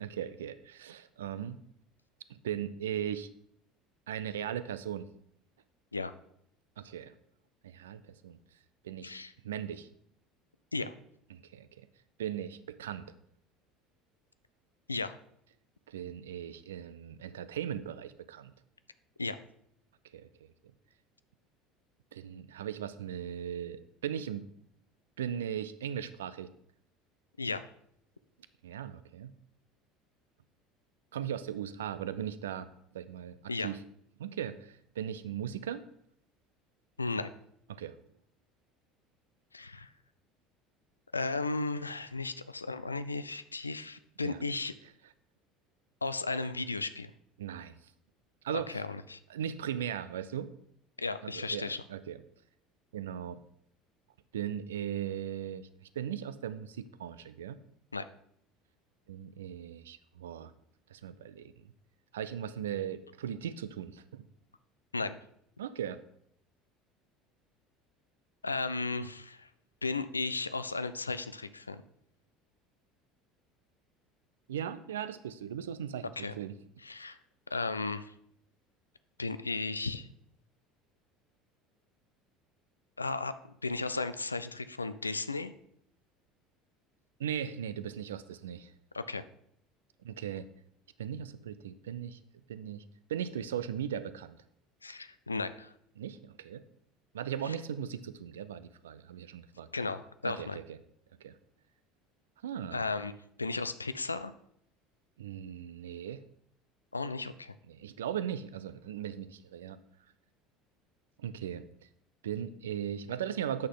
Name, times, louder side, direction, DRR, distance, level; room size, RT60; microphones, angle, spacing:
voice 1, 0.0-1.6 2.3-3.3 4.1-5.1 6.8-7.1 7.6-8.4 8.8-9.1 9.4-9.9 11.3-11.7 12.2-13.1 15.9-18.5 20.1-20.3 22.1-24.4 25.2-26.5 28.6-29.3 31.1-32.7 32.9-33.8 34.2-35.8 37.7-37.9 44.2-44.4 47.4-47.8 48.4-48.8 49.3-50.5 51.2-52.2 52.9-53.4 54.3-55.7 56.0-57.6 59.1-60.5 60.9-61.5 62.1-64.2 65.6-66.0 74.5-76.5 87.2-88.7 90.0-90.5 91.0-92.2 92.5-92.8 93.1-94.4 96.0-96.6 97.1-99.7 100.2-100.8 101.2-101.3 102.4-102.8 105.2-106.2 107.7-109.8 111.2-111.6 112.2-113.7, right 9 dB, 75° right, 14 dB, 0.4 m, -38 dB
voice 2, 27.4-27.7 33.5-33.7 37.0-37.3 39.5-39.9 41.1-44.7 46.0-47.1 48.5-49.2 51.0-51.8 57.9-58.1 64.9-65.2 68.4-69.5 69.8-71.8 76.2-76.4 76.8-77.2 77.5-78.1 79.2-80.1 83.0-83.4 83.6-85.5 88.9-89.2 94.8-95.7 97.5-97.6 99.7-100.6 102.7-104.3 106.9-107.5, left 3 dB, 85° left, 13 dB, 0.3 m, -35 dB
8.5 x 6.4 x 3.8 m, 0.70 s
figure-of-eight pair, 65°, 0 cm